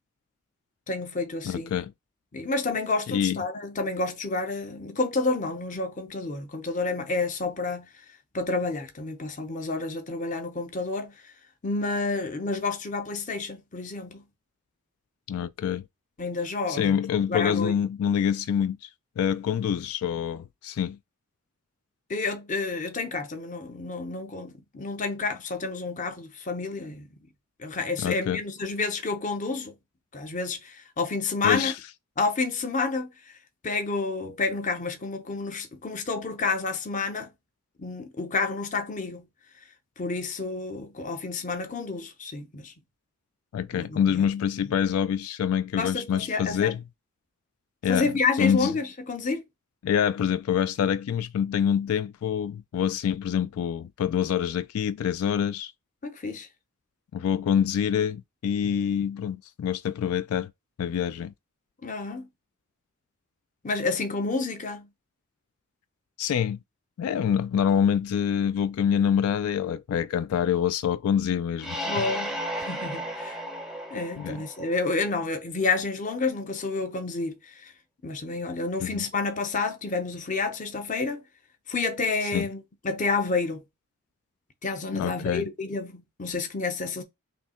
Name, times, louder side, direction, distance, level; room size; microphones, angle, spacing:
voice 1, 0.9-1.7 2.3-7.9 8.3-11.1 11.6-14.2 16.2-16.9 17.3-17.8 22.1-27.1 27.6-29.7 30.1-31.7 32.2-33.1 33.6-37.3 37.8-39.3 40.0-42.7 43.7-44.3 45.8-46.8 47.9-49.4 56.0-56.5 61.8-62.3 63.6-64.9 71.8-73.4 73.9-77.7 78.0-81.2 81.7-83.6 84.6-87.0, left 3 dB, 35° left, 0.7 m, -29 dB
voice 2, 1.4-1.9 3.1-3.4 15.3-15.8 16.7-18.9 19.2-21.0 28.0-28.4 31.4-31.7 43.5-46.8 47.8-48.1 48.4-48.7 49.8-55.7 57.1-60.5 60.8-61.3 66.2-66.6 67.0-71.9 74.2-74.4 78.8-79.1 82.3-82.5 84.9-85.4, left 8 dB, 90° left, 0.3 m, -26 dB
sound 1, 71.6-75.2, equal, ahead, 0.5 m, -34 dB
3.2 x 2.7 x 4.2 m
head